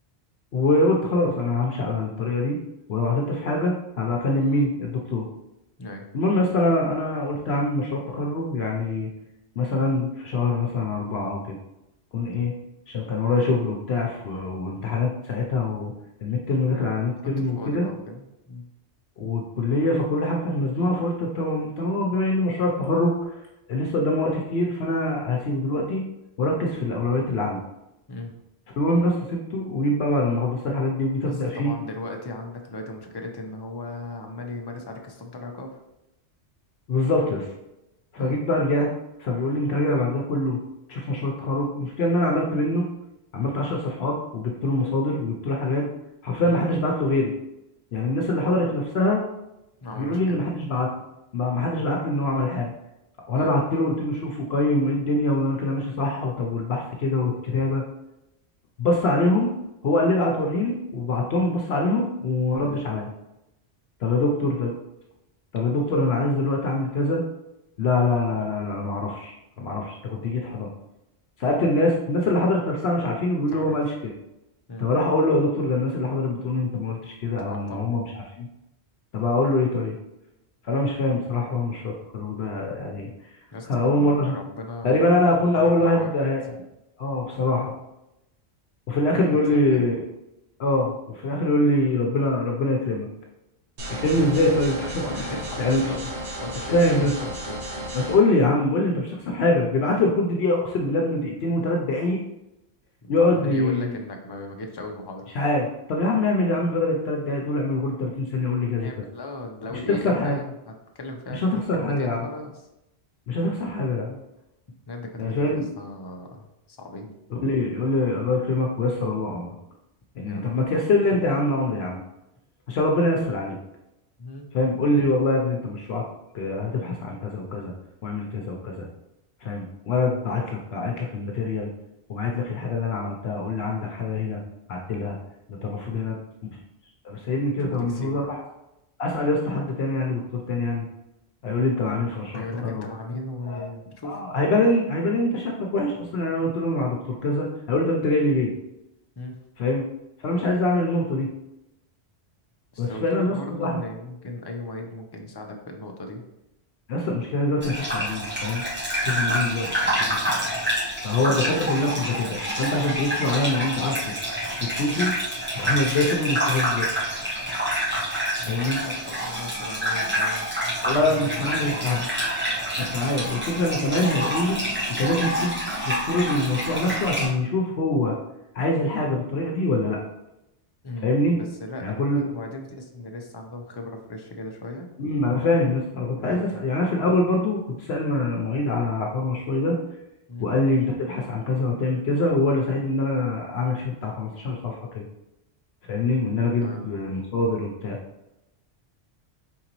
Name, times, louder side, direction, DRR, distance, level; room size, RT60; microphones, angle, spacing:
voice 1, 0.5-2.6 2.9-5.3 6.1-9.1 9.6-11.6 12.1-12.5 12.9-15.9 16.2-17.9 19.2-23.4 23.7-26.0 26.4-27.6 28.8-31.7 36.9-37.5 38.1-38.9 39.2-40.6 40.9-42.9 43.3-45.9 46.2-47.3 47.9-49.2 50.0-50.9 51.3-52.7 53.3-57.8 58.8-59.5 59.8-63.1 64.0-64.7 65.5-67.2 67.8-70.7 71.4-74.1 74.8-78.5 79.1-79.9 80.6-83.1 83.7-84.4 84.8-86.4 87.0-87.7 88.9-90.1 90.6-93.1 93.9-95.9 96.7-97.1 97.9-102.2 103.1-104.0 105.3-108.9 109.9-110.4 111.3-112.2 113.3-114.2 115.2-115.7 117.4-119.5 120.2-122.0 122.7-123.6 124.5-126.0 126.3-127.7 128.0-128.9 129.4-131.7 132.1-134.4 134.7-135.1 135.5-136.2 137.0-138.4 139.0-140.9 141.4-142.9 143.5-143.6 144.0-148.5 149.6-149.9 150.2-151.3 152.8-153.8 156.9-158.6 159.0-160.2 161.0-164.1 164.7-165.1 165.5-166.9 168.4-168.8 170.8-172.1 172.8-174.6 175.0-175.6 175.8-178.1 178.5-180.0 181.0-181.4 181.8-182.3 185.0-189.8 190.4-195.0 195.9-198.0, left 2 dB, 70° left, 0 dB, 0.8 m, -24 dB
voice 2, 17.2-18.7 28.1-28.3 31.2-35.8 38.2-38.4 46.4-46.6 49.8-50.4 53.4-53.5 62.6-62.8 73.5-73.8 74.7-74.9 77.4-77.9 83.5-86.3 89.3-89.9 94.1-94.5 95.0-96.0 96.4-97.6 103.0-105.2 108.6-112.5 114.9-117.1 120.2-120.7 124.2-124.5 135.9-136.1 137.6-138.2 142.3-144.2 149.2-149.4 152.7-156.2 159.2-159.5 168.4-171.9 180.8-184.9 186.1-186.6 190.3-190.5 196.6-196.9, left 2 dB, 35° left, 2 dB, 0.4 m, -37 dB
sound 1, 93.8-98.2, right 1 dB, 75° right, 1.5 m, -33 dB
Gurgling / Bathtub (filling or washing), 157.6-177.3, equal, 10° right, 0.7 m, -27 dB
4.5 x 3.8 x 2.9 m, 0.89 s
omnidirectional pair, 1.2 m